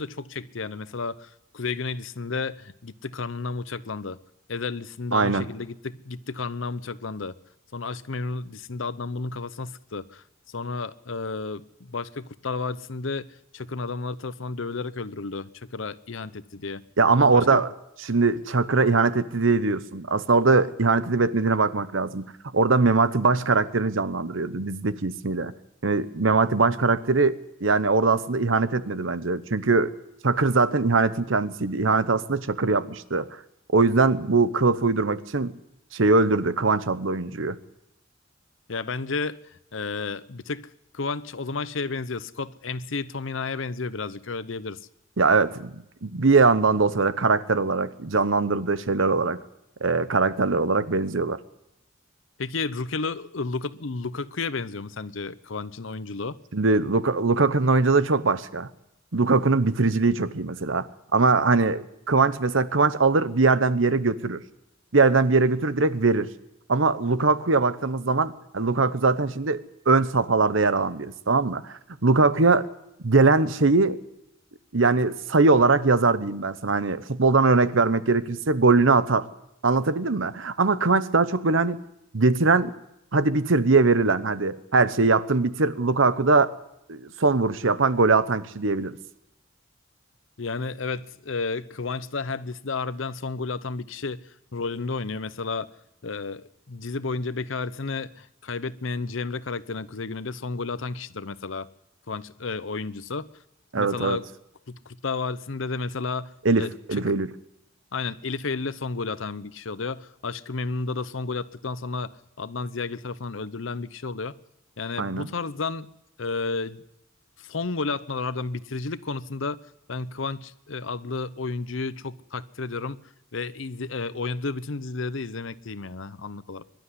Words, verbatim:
da çok çekti yani. Mesela Kuzey Güney dizisinde gitti karnından bıçaklandı. Eder dizisinde aynı Aynen. şekilde gitti gitti karnından bıçaklandı. Sonra Aşk-ı Memnu dizisinde Adnan bunun kafasına sıktı. Sonra e, başka Kurtlar Vadisi'nde Çakır'ın adamları tarafından dövülerek öldürüldü. Çakır'a ihanet etti diye. Ya ama Başka orada şimdi Çakır'a ihanet etti diye diyorsun. Aslında orada ihanet edip etmediğine bakmak lazım. Orada Memati Baş karakterini canlandırıyordu dizideki ismiyle. Yani Memati Baş karakteri yani orada aslında ihanet etmedi bence. Çünkü Çakır zaten ihanetin kendisiydi. İhanet aslında Çakır yapmıştı. O yüzden bu kılıf uydurmak için şeyi öldürdü. Kıvanç adlı oyuncuyu. Ya bence e, bir tık Kıvanç o zaman şeye benziyor. Scott M C Tomina'ya benziyor birazcık, öyle diyebiliriz. Ya evet, bir yandan da olsa böyle karakter olarak, canlandırdığı şeyler olarak, e, karakterler olarak benziyorlar. Peki Rukelu Luka, Lukaku'ya benziyor mu sence Kıvanç'ın oyunculuğu? Şimdi Luka, Lukaku'nun oyunculuğu çok başka. Lukaku'nun bitiriciliği çok iyi mesela. Ama hani Kıvanç mesela Kıvanç alır bir yerden bir yere götürür. Bir yerden bir yere götürür, direkt verir. Ama Lukaku'ya baktığımız zaman yani Lukaku zaten şimdi ön safhalarda yer alan birisi, tamam mı? Lukaku'ya gelen şeyi yani sayı olarak yazar diyeyim ben sana. Hani futboldan örnek vermek gerekirse golünü atar. Anlatabildim mi? Ama Kıvanç daha çok böyle hani getiren, hadi bitir diye verilen, hadi her şeyi yaptım bitir. Lukaku da son vuruşu yapan, golü atan kişi diyebiliriz. Yani evet, e, Kıvanç da her dizide harbiden son golü atan bir kişi rolünde oynuyor. Mesela e, dizi boyunca bekaretini kaybetmeyen Cemre karakterine Kuzey Güney'de son golü atan kişidir mesela Kıvanç e, oyuncusu. Evet, mesela evet. Kurt, Kurtlar Vadisi'nde de mesela Elif, e, Elif Eylül. Aynen, Elif Eylül'le son golü atan bir kişi oluyor. Aşk-ı Memnun'da da son gol attıktan sonra Adnan Ziyagil tarafından öldürülen bir kişi oluyor. Yani Aynen. bu tarzdan e, son golü atmalar, harbiden bitiricilik konusunda ben Kıvanç e, adlı oyuncuyu çok takdir ediyorum ve izle, e, oynadığı bütün dizileri de izlemekteyim yani anlık olarak.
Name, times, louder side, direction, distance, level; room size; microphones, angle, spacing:
voice 1, 0.0-4.2 4.5-7.3 7.7-13.3 13.5-16.8 17.2-17.6 38.7-40.7 40.9-44.8 52.4-56.4 90.4-95.7 96.0-101.7 102.1-103.3 103.8-104.2 104.7-106.7 107.9-114.4 114.8-115.9 116.2-116.8 117.4-119.6 119.9-123.0 123.3-126.6, left 4 dB, 70° left, 0.8 m, -32 dB
voice 2, 5.1-5.5 17.0-17.7 18.1-22.3 22.5-25.5 25.8-29.9 30.2-33.4 33.7-35.5 35.9-37.6 45.2-49.4 49.8-51.4 56.5-58.7 59.1-60.9 61.1-64.4 64.9-66.3 66.7-72.7 73.0-74.0 74.7-79.3 79.6-81.8 82.1-82.7 83.1-86.5 86.9-89.0 103.7-104.2 106.4-107.3 115.0-115.3, right 3 dB, 70° right, 1.0 m, -21 dB
23.0 x 12.0 x 9.8 m
head